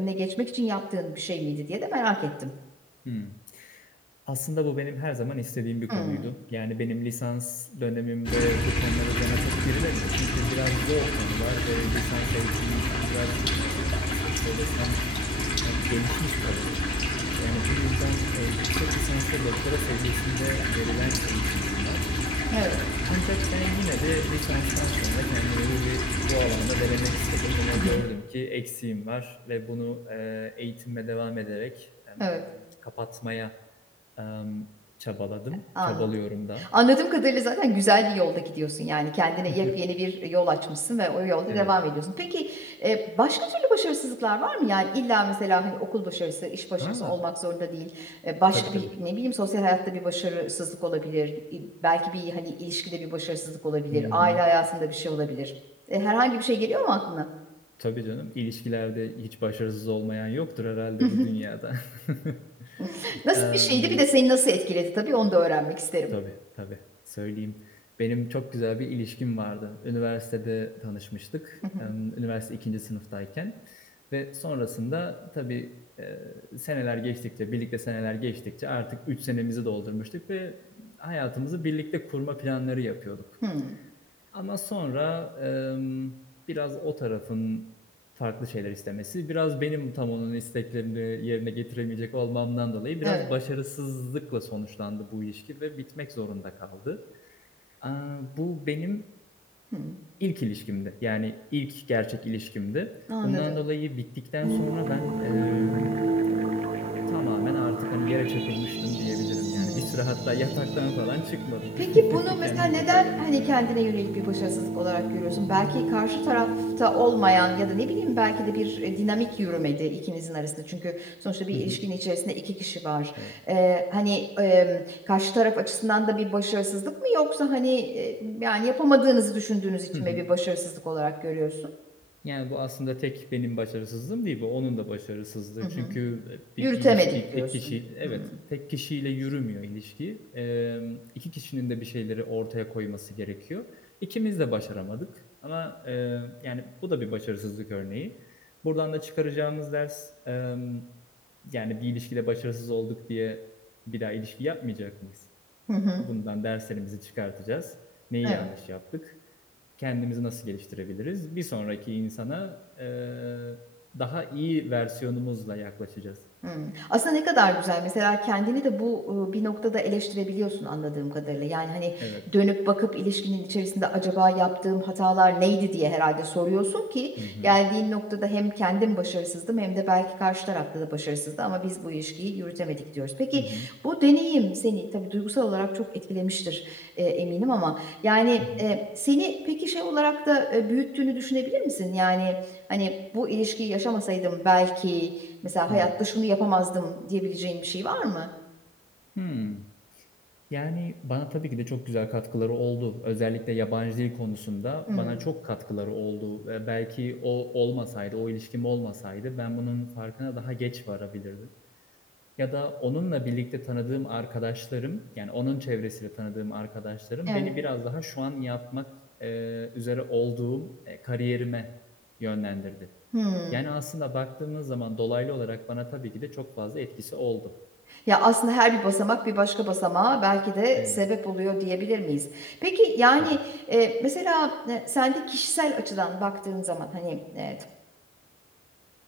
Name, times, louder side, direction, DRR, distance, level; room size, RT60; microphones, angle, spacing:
voice 1, 0.0-2.5 5.9-6.3 22.5-22.8 27.7-28.0 32.2-32.4 35.8-36.1 36.6-55.5 55.9-57.3 61.0-61.3 62.8-66.1 71.6-71.9 83.4-83.8 93.0-93.3 99.7-100.0 103.1-103.6 109.6-109.9 111.8-116.5 116.8-131.5 135.6-136.0 136.6-137.5 138.0-138.3 155.7-156.0 158.2-158.5 166.4-192.3 192.7-198.3 204.9-205.2 217.3-217.5 223.1-223.6 227.9-237.6, right 1 dB, 15° right, 3 dB, 1.4 m, -25 dB
voice 2, 3.0-3.9 4.3-15.0 15.6-16.8 17.4-22.0 23.1-33.5 34.2-34.7 35.0-36.7 39.5-39.7 41.5-41.7 46.8-47.2 48.5-48.8 53.9-54.4 57.8-64.0 66.1-66.8 67.1-75.7 76.0-83.2 84.3-86.2 86.5-87.7 88.2-97.0 97.8-99.0 100.2-103.0 103.2-106.0 106.3-106.5 107.1-113.2 121.5-121.8 123.2-123.4 129.9-130.2 132.2-138.2 138.5-143.7 144.0-145.1 145.4-148.1 148.6-150.9 151.4-153.4 153.9-155.1 156.0-157.7 158.1-159.1 159.8-163.6 163.9-166.2 172.0-172.3 177.2-177.5 183.3-183.7 188.4-188.7 195.7-195.9 199.2-199.6 200.5-211.5 212.4-218.9 219.2-221.7 222.2-222.9 223.5-227.5 230.8-231.0 233.2-233.3, left 2 dB, 45° left, 12 dB, 0.7 m, -31 dB
sound 1, 8.3-28.0, left 1 dB, 30° left, 2.3 m, -27 dB
sound 2, 104.4-119.7, right 3 dB, 35° right, 0.8 m, -30 dB
14.0 x 12.5 x 7.9 m, 0.99 s
head